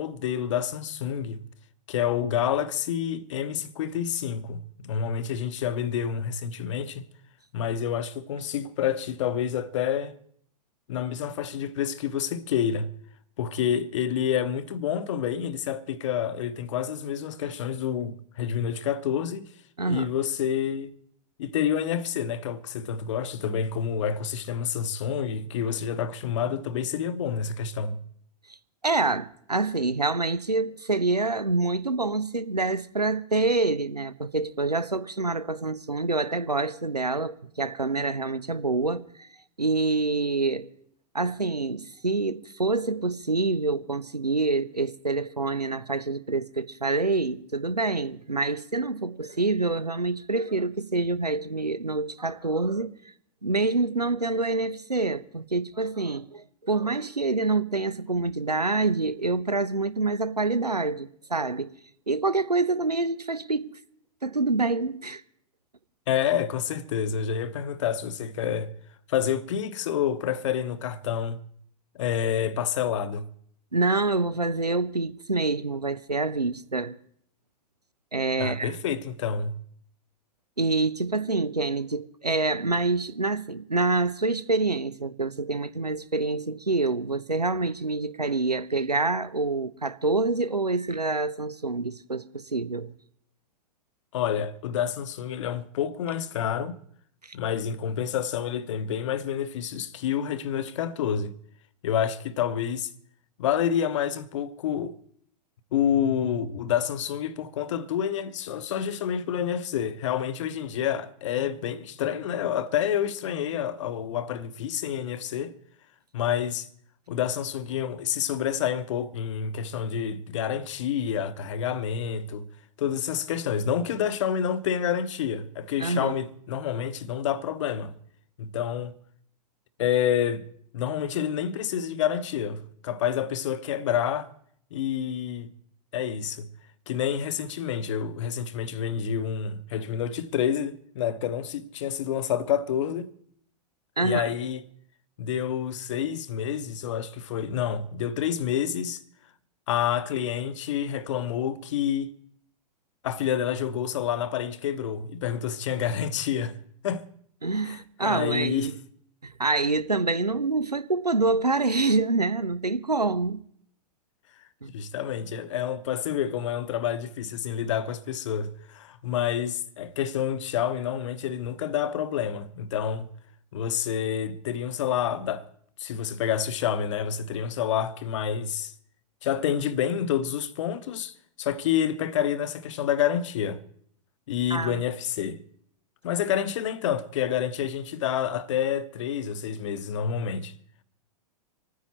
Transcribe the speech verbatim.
modelo da Samsung, que é o Galaxy M cinquenta e cinco. Normalmente a gente já vendeu um recentemente, mas eu acho que eu consigo para ti, talvez até na mesma faixa de preço que você queira, porque ele é muito bom também, ele se aplica, ele tem quase as mesmas questões do Redmi Note quatorze e Aham. você e teria o N F C, né, que é o que você tanto gosta também, como o ecossistema Samsung, que você já está acostumado, também seria bom nessa questão. É, assim, realmente seria muito bom se desse para ter ele, né? Porque, tipo, eu já sou acostumada com a Samsung, eu até gosto dela, porque a câmera realmente é boa. E, assim, se fosse possível conseguir esse telefone na faixa de preço que eu te falei, tudo bem. Mas se não for possível, eu realmente prefiro que seja o Redmi Note quatorze, mesmo não tendo o N F C, porque, tipo assim. Por mais que ele não tenha essa comodidade, eu prezo muito mais a qualidade, sabe? E qualquer coisa também a gente faz Pix. Tá tudo bem. É, com certeza. Eu já ia perguntar se você quer fazer o Pix ou prefere no cartão é, parcelado. Não, eu vou fazer o Pix mesmo, vai ser à vista. Ah, É, perfeito, então. e tipo assim, Kennedy, é, mas na, assim, na sua experiência, porque você tem muito mais experiência que eu, você realmente me indicaria pegar o quatorze ou esse da Samsung, se fosse possível? Olha, o da Samsung ele é um pouco mais caro, mas em compensação ele tem bem mais benefícios que o Redmi Note quatorze. Eu acho que talvez valeria mais um pouco o, o da Samsung por conta do N F C, só, só justamente pelo N F C. Realmente hoje em dia é bem estranho, né? Até eu estranhei a- a- o aparelho vir sem N F C, mas o da Samsung se sobressai um pouco em questão de garantia, carregamento, todas essas questões. Não que o da Xiaomi não tenha garantia, é porque o Aham. Xiaomi normalmente não dá problema. Então, é, normalmente ele nem precisa de garantia. Capaz da pessoa quebrar e é isso. Que nem recentemente, eu recentemente vendi um Redmi Note treze, na época não se, tinha sido lançado o quatorze, e Aham. aí deu seis meses, eu acho que foi. Não, deu três meses. A cliente reclamou que a filha dela jogou o celular na parede e quebrou. E perguntou se tinha garantia. Ah, mas Aí, aí também não, não foi culpa do aparelho, né? Não tem como. justamente, é é um, pra você ver como é um trabalho difícil assim lidar com as pessoas. Mas a questão de Xiaomi, normalmente ele nunca dá problema. Então, você teria um celular, da- se você pegasse o Xiaomi, né? Você teria um celular que mais te atende bem em todos os pontos, só que ele pecaria nessa questão da garantia e do Ah, N F C. Mas a garantia nem tanto, porque a garantia a gente dá até três ou seis meses normalmente.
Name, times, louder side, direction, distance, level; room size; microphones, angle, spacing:
voice 1, 0.0-1.4 1.9-7.1 7.5-10.1 10.9-12.9 13.4-19.5 19.9-20.9 21.4-28.0 66.1-68.7 69.1-71.4 71.9-73.3 78.4-79.6 94.1-96.8 97.3-101.3 101.8-102.9 103.4-104.9 105.7-115.6 116.1-116.7 117.1-122.5 122.8-127.9 128.4-128.9 129.8-130.5 130.7-134.3 134.7-135.5 135.9-136.5 136.9-143.1 144.0-144.6 145.2-149.0 149.7-152.1 153.0-156.6 156.8-157.0 157.6-158.7 164.7-173.1 173.5-175.4 175.8-178.7 179.2-183.6 184.3-185.4 186.0-190.5, left 9 dB, 50° left, 0.9 m, -28 dB
voice 2, 28.8-39.3 39.6-40.7 41.1-52.9 53.4-61.7 62.1-63.8 64.2-65.2 73.7-77.0 78.1-78.7 80.6-92.9 97.2-97.4 125.8-126.2 144.0-144.3 157.4-158.7 159.2-163.4 164.6-164.7 184.5-184.8, right 3 dB, 90° right, 0.8 m, -26 dB
26.0 x 9.6 x 4.3 m
figure-of-eight pair, 100°, 20 cm